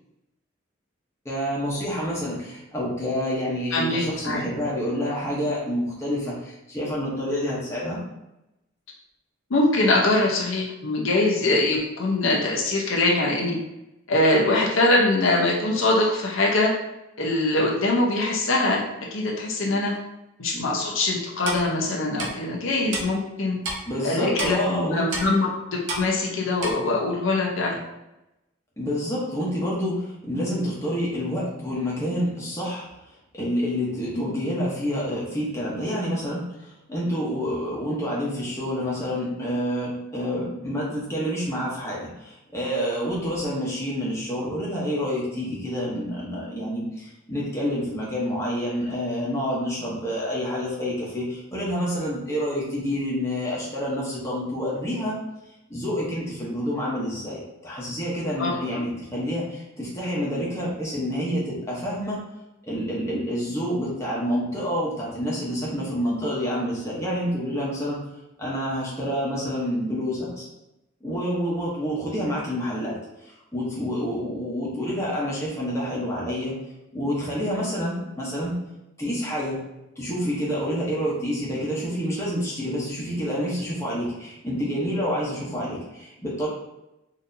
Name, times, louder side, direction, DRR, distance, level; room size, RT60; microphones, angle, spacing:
voice 1, 1.2-8.0 20.5-20.6 23.8-25.3 28.8-32.8 33.3-55.2 55.7-62.2 62.6-68.0 68.4-70.4 71.0-73.0 73.2-76.6 76.9-78.5 79.0-79.6 80.0-86.5, equal, 15° left, -6 dB, 0.9 m, -28 dB
voice 2, 3.7-4.5 9.5-13.6 14.1-16.7 17.2-18.8 19.1-19.9 20.4-23.6 24.0-27.8 58.4-58.5, left 2 dB, 80° left, -2 dB, 0.7 m, -23 dB
Clock, 21.4-21.6 22.2-22.3 22.9-23.0 23.6-23.8 24.4-24.5 25.1-25.3 25.9-26.0 26.6-26.7, right 2 dB, 65° right, 0.7 m, -29 dB
4.0 x 2.7 x 2.7 m, 0.92 s
head